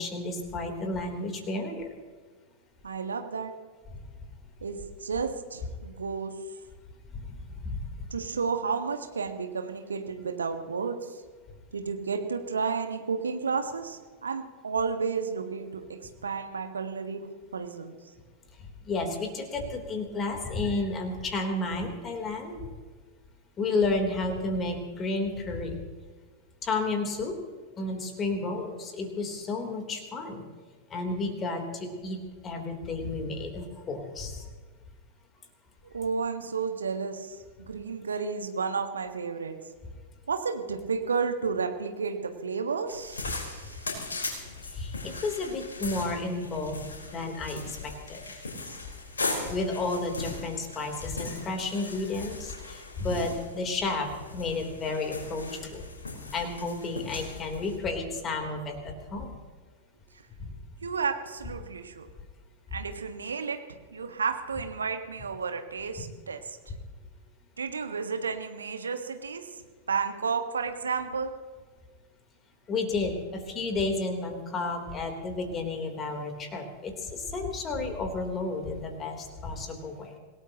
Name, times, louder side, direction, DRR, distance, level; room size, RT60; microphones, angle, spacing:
voice 1, 0.0-2.0 7.3-7.8 18.8-22.7 23.6-25.8 26.6-27.3 27.8-30.4 30.9-32.2 32.4-34.5 44.7-48.3 49.5-55.9 56.3-59.4 72.7-80.1, left 3 dB, 25° left, 3 dB, 3.5 m, -32 dB
voice 2, 2.8-3.5 4.6-6.3 8.1-11.2 11.7-17.3 17.5-18.0 35.9-39.6 40.3-43.9 60.8-62.1 62.7-66.6 67.6-71.3, right 5 dB, 75° right, 7 dB, 1.6 m, -32 dB
sound 1, 42.9-57.8, left 3 dB, 70° left, 4.4 m, -39 dB
26.5 x 18.0 x 3.0 m, 1.5 s
figure-of-eight pair, 90°, 0 cm